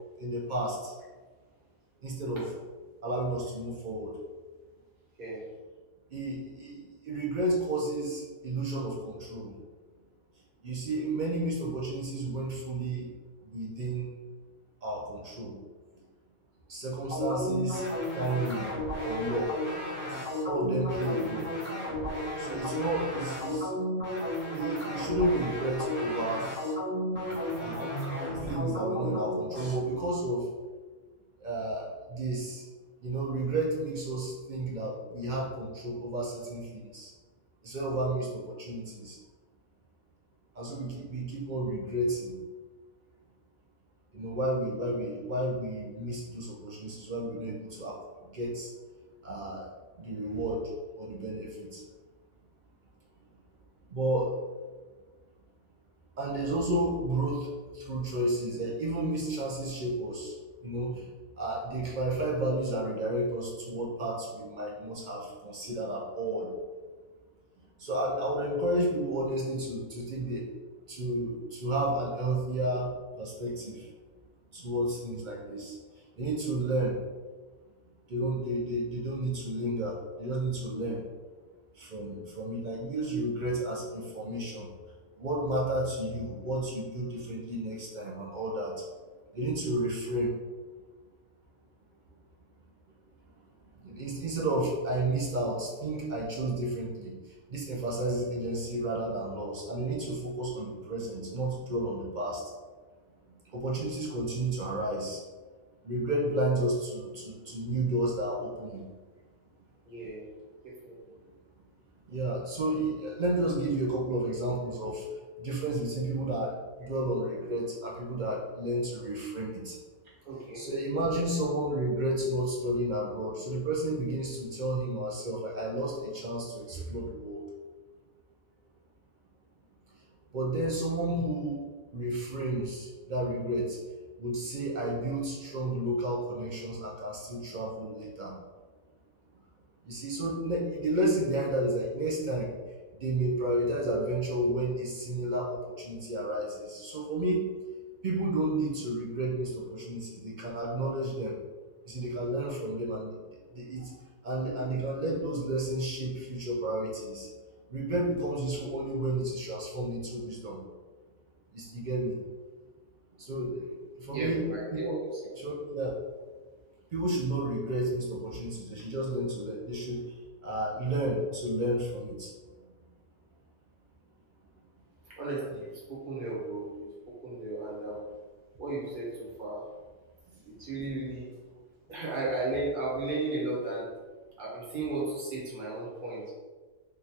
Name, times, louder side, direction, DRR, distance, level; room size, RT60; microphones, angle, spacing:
voice 1, 0.2-0.9 2.0-2.5 3.0-4.1 6.1-9.5 10.6-13.1 13.4-14.1 14.8-15.5 16.7-17.9 18.1-18.7 19.0-19.6 20.4-21.6 22.4-23.7 24.5-26.5 27.6-28.0 28.3-30.5 31.4-32.7 33.0-37.1 37.6-39.2 40.5-42.4 44.1-48.7 49.2-49.7 50.0-50.7 51.0-51.8 53.9-54.3 56.2-57.5 57.7-60.4 60.6-61.1 61.4-66.5 67.8-70.4 70.9-73.9 74.5-75.8 76.2-77.0 78.1-81.0 81.8-84.7 85.2-88.8 89.3-90.4 93.8-102.5 103.5-105.2 105.8-108.8 112.1-115.1 115.4-119.8 120.5-127.4 130.3-131.6 131.9-133.8 134.2-138.3 139.8-142.7 143.0-147.5 148.0-151.4 151.9-153.1 153.5-153.9 154.2-157.3 157.7-160.6 161.5-162.2 163.2-164.5 164.7-164.8 165.4-165.9 166.9-170.1 170.4-172.3, right 1 dB, 60° right, -4 dB, 0.5 m, -32 dB
sound 1, 17.1-29.7, left 1 dB, 10° right, 0.8 m, -33 dB
voice 2, 109.8-110.2 110.6-111.0 120.2-120.6 164.1-165.3 175.2-176.9 177.2-178.0 178.6-179.6 180.4-181.3 181.9-183.9 184.4-186.3, right 2 dB, 40° right, -6 dB, 1.1 m, -34 dB
3.7 x 2.4 x 2.8 m, 1.3 s
omnidirectional pair, 1.5 m